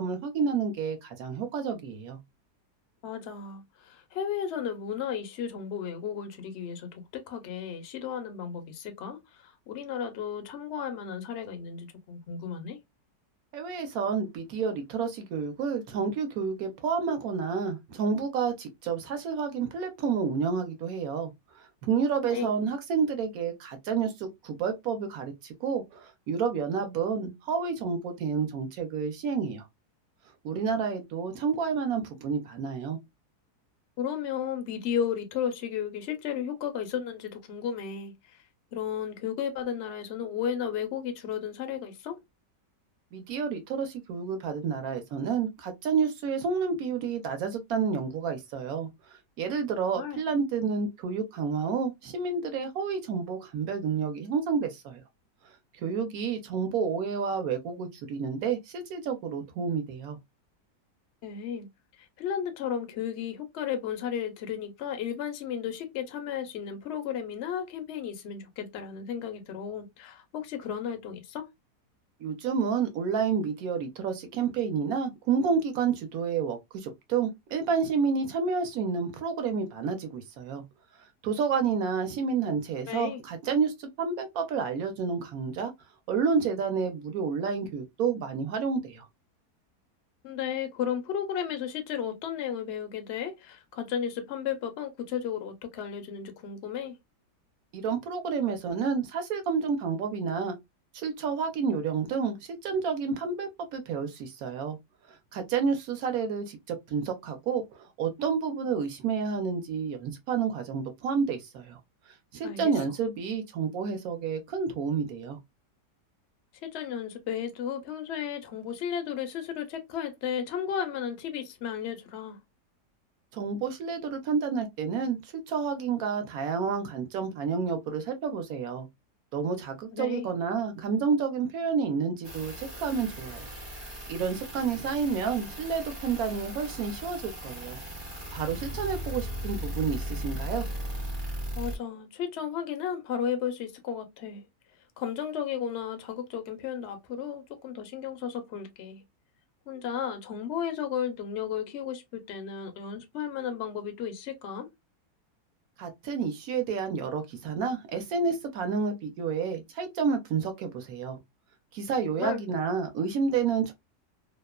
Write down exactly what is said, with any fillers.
을 확인하는 게 가장 효과적이에요. 맞아. 해외에서는 문화 이슈 정보 왜곡을 줄이기 위해서 독특하게 시도하는 방법이 있을까? 우리나라도 참고할 만한 사례가 있는지 조금 궁금하네. 해외에선 미디어 리터러시 교육을 정규 교육에 포함하거나 정부가 직접 사실 확인 플랫폼을 운영하기도 해요. 네. 북유럽에선 학생들에게 가짜뉴스 구별법을 가르치고 유럽연합은 허위 정보 대응 정책을 시행해요. 우리나라에도 참고할 만한 부분이 많아요. 그러면 미디어 리터러시 교육이 실제로 효과가 있었는지도 궁금해. 그런 교육을 받은 나라에서는 오해나 왜곡이 줄어든 사례가 있어? 미디어 리터러시 교육을 받은 나라에서는 가짜뉴스의 속는 비율이 낮아졌다는 연구가 있어요. 예를 들어 정말? 핀란드는 교육 강화 후 시민들의 허위 정보 감별 능력이 향상됐어요. 교육이 정보 오해와 왜곡을 줄이는데 실질적으로 도움이 돼요. 네. 핀란드처럼 교육이 효과를 본 사례를 들으니까 일반 시민도 쉽게 참여할 수 있는 프로그램이나 캠페인이 있으면 좋겠다라는 생각이 들어. 혹시 그런 활동 있어? 요즘은 온라인 미디어 리터러시 캠페인이나 공공기관 주도의 워크숍 등 일반 시민이 참여할 수 있는 프로그램이 많아지고 있어요. 도서관이나 시민단체에서 네. 가짜뉴스 판별법을 알려주는 강좌, 언론재단의 무료 온라인 교육도 많이 활용돼요. 근데 그런 프로그램에서 실제로 어떤 내용을 배우게 돼? 가짜뉴스 판별법은 구체적으로 어떻게 알려주는지 궁금해. 이런 프로그램에서는 사실 검증 방법이나 출처 확인 요령 등 실전적인 판별법을 배울 수 있어요. 가짜뉴스 사례를 직접 분석하고 어떤 부분을 의심해야 하는지 연습하는 과정도 포함되어 있어요. 실전 알겠어. 연습이 정보 해석에 큰 도움이 돼요. 실전 연습 외에도 평소에 정보 신뢰도를 스스로 체크할 때 참고할 만한 팁이 있으면 알려주라. 정보 신뢰도를 판단할 때는 출처 확인과 다양한 관점 반영 여부를 살펴보세요. 너무 네. 자극적이거나 감정적인 표현이 있는지도 체크하면 좋아요. 이런 습관이 쌓이면 신뢰도 판단이 훨씬 쉬워질 거예요. 바로 실천해보고 싶은 부분이 있으신가요? 맞아. 출처 확인은 바로 해볼 수 있을 것 같아. 감정적이거나 자극적인 표현도 앞으로 조금 더 신경 써서 볼게. 혼자 정보 해석을 능력을 키우고 싶을 때는 연습할 만한 방법이 또 있을까? 같은 이슈에 대한 여러 기사나 에스엔에스 반응을 비교해 차이점을 분석해 보세요. 기사 정말? 요약이나 의심되는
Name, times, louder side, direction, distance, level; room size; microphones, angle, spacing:
voice 1, 0.0-2.2 13.5-29.6 30.4-33.0 43.1-48.9 49.4-55.0 55.8-60.2 72.2-80.6 81.2-85.7 86.1-89.1 97.7-100.5 100.9-104.8 105.1-111.8 112.3-115.4 123.3-128.9 129.3-133.5 134.1-137.8 138.3-140.6 155.8-161.2 161.7-163.7, right 5 dB, 70° right, 1.0 m, -30 dB
voice 2, 3.0-12.8 22.3-22.5 34.0-38.4 38.7-42.2 49.9-50.2 61.2-61.7 62.2-71.5 82.9-83.2 90.2-97.0 112.4-112.7 116.6-122.4 129.9-130.3 141.5-144.4 145.0-149.0 149.7-154.7 162.2-162.4, left 8 dB, 65° left, 0.6 m, -34 dB
sound 1, 132.2-141.8, equal, 30° right, 0.5 m, -37 dB
2.8 x 2.1 x 2.2 m
omnidirectional pair, 1.8 m